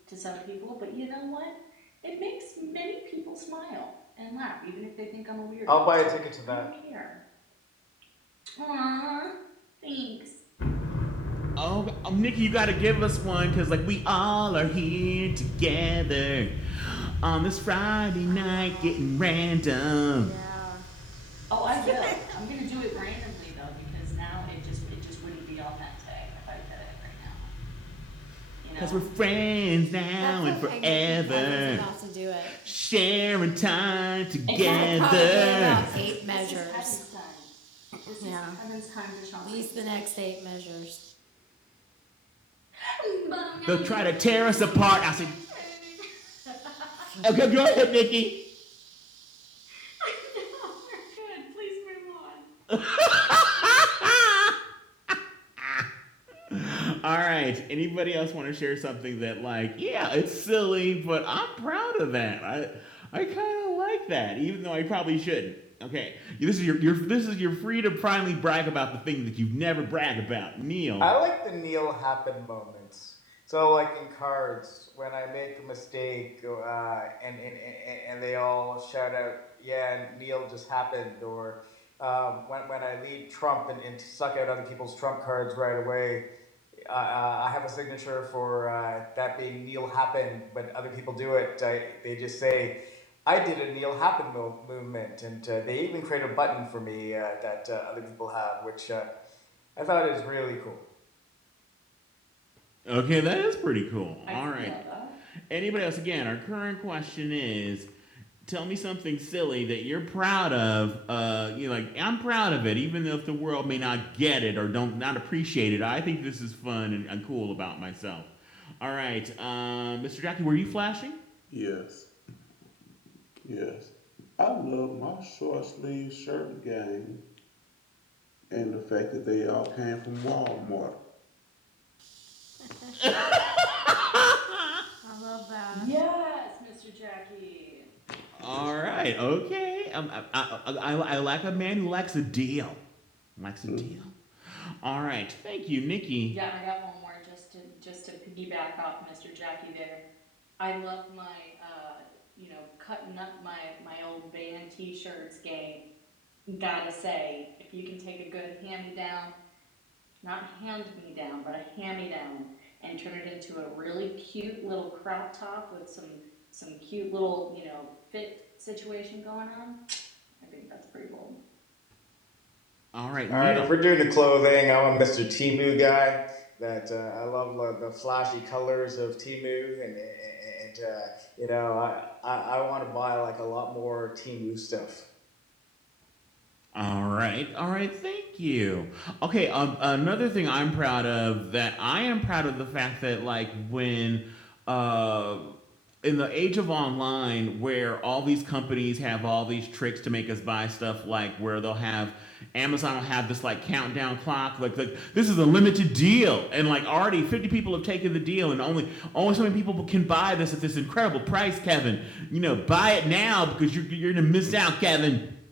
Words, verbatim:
to some people, but you know what? It makes many people smile and laugh, even if they think I'm a weirdo. I'll buy a ticket to that. I don't care. Aww, thanks. Oh, oh, Nikki, you gotta give us one, because like we all are here together on this Friday night getting random. Yeah. Oh, I will. I'm gonna do it randomly though, because now it just it just wouldn't be authentic if I did it right now. You know? Because we're friends now and forever. About to do it. Sharing time together. About eight measures. This is This yeah. is Heaven's time to shop. At least the next eight measures. They'll try to tear us apart. I said, okay, go ahead, Nikki. No, we're good. Please move on. All right. Anybody else want to share something that, like, yeah, it's silly, but I'm proud of that. I, I kind of like that, even though I probably shouldn't. Okay, this is your, your this is your free to primarily brag about the thing that you've never bragged about. Neil. I like the Neil happen moments. So like in cards, when I make a mistake, uh, and, and and they all shout out, "Yeah, Neil just happened," or um, when when I lead Trump and, and suck out other people's Trump cards right away, uh, I have a signature for uh, that being Neil happened. But other people do it. I, they just say, I did a Neil Happen mo- movement, and uh, they even create a button for me uh, that uh, other people have, which uh, I thought is really cool. Okay, that is pretty cool. I All right. Anybody else? Again, our current question is, tell me something silly that you're proud of. Uh, you know, like, I'm proud of it, even though if the world may not get it or don't not appreciate it. I think this is fun and, and cool about myself. All right, uh, Mister Jackie, were you flashing? Yes. Yes, I love my short sleeve shirt game and the fact that they all came from Walmart. I love that. Yes, Mister Jackie. All right, okay. Um, I, I, I, I like a man who likes a deal. Likes a mm-hmm. deal. All right, thank you, Nikki. Yeah, I got one more just to just to piggyback off Mister Jackie there. I love my. Uh, you know, cutting up my, my old band t-shirts game. Gotta say, if you can take a good hand-me-down, not hand-me-down, but a hand-me-down, and turn it into a really cute little crop top with some some cute little, you know, fit situation going on, I think that's pretty bold. All right. All right, if we're doing the clothing, I'm a Mister Temu guy. That uh, I love uh, the flashy colors of Temu, and, and uh, you know, I, I, I want to buy like a lot more Temu stuff. All right, all right, thank you. Okay, um, another thing I'm proud of, that I am proud of the fact that, like, when uh, in the age of online, where all these companies have all these tricks to make us buy stuff, like where they'll have Amazon will have this like countdown clock, like, like this is a limited deal, and like already fifty people have taken the deal, and only only so many people can buy this at this incredible price, Kevin. You know, buy it now because you're you're gonna miss out, Kevin.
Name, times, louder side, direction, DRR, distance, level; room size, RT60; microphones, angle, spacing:
voice 1, 0.1-6.2 6.5-7.2 8.5-9.4 9.8-10.3 21.5-27.5 28.6-29.1 34.5-37.5 38.1-39.7 42.7-47.1 49.7-52.5 104.3-105.2 135.7-137.9 146.3-150.0 150.6-152.1 152.4-155.8 156.5-157.5 157.7-159.3 160.2-166.2 166.5-168.3 168.6-170.0 170.4-171.4, right 1 dB, 85° right, 0 dB, 1.0 m, -37 dB
voice 2, 5.7-6.7 71.0-73.1 73.5-79.3 79.6-81.5 82.0-86.2 86.8-92.7 93.3-99.1 99.8-100.8 173.3-181.1 181.4-185.0, left 2 dB, 20° left, 4 dB, 0.7 m, -28 dB
Thunder / Rain, 10.6-29.6, left 1 dB, 85° left, 0.9 m, -35 dB
voice 3, 11.6-20.3 28.8-31.9 32.4-35.9 43.7-45.3 47.2-48.3 52.7-54.6 55.1-55.2 55.6-55.9 56.3-65.5 65.8-71.1 102.9-104.7 105.2-107.8 108.2-121.2 132.9-134.9 138.3-142.8 143.4-143.9 144.4-146.3 172.9-173.7 186.7-195.5 196.0-215.2, right 1 dB, 5° right, 5 dB, 0.3 m, -27 dB
voice 4, 18.3-18.9 20.2-21.5 21.9-22.2 30.2-32.8 34.8-36.9 37.3-38.6 39.4-41.1 44.7-45.0 45.6-47.3 48.8-50.0 132.0-133.0 135.0-135.9, right 5 dB, 70° right, 8 dB, 0.5 m, -33 dB
voice 5, 121.5-122.0 123.4-123.8 124.4-127.2 128.5-130.9 138.1-139.0 143.6-144.1, left 3 dB, 55° left, 6 dB, 0.6 m, -32 dB
7.2 x 4.5 x 3.0 m, 0.79 s
head